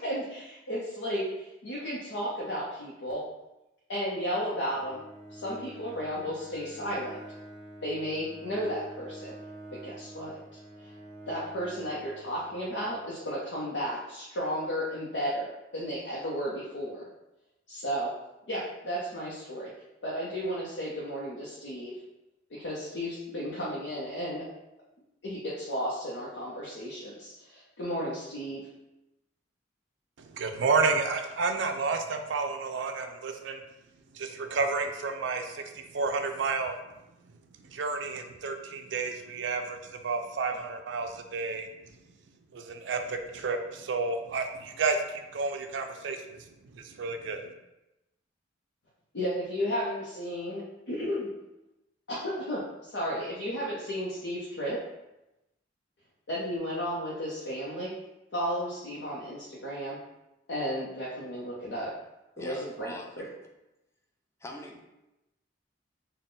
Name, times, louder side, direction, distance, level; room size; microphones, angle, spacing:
voice 1, 0.0-3.2 3.9-5.0 5.3-7.2 7.8-9.3 9.7-10.9 11.3-17.1 17.7-18.1 18.5-19.7 20.0-21.9 22.5-24.4 25.2-28.6 49.1-51.3 52.1-54.8 56.3-57.9 58.3-60.0 60.5-61.9 62.4-63.3, equal, 75° left, 0.7 m, -33 dB
Bowed string instrument, 4.7-13.0, right 1 dB, 55° left, 1.0 m, -47 dB
voice 2, 30.2-33.6 34.1-36.7 37.6-41.7 42.5-46.2 46.7-47.4, right 4 dB, 70° right, 0.4 m, -31 dB
voice 3, 62.4-63.4 64.4-64.8, left 1 dB, 15° left, 0.4 m, -42 dB
3.7 x 2.2 x 3.8 m
head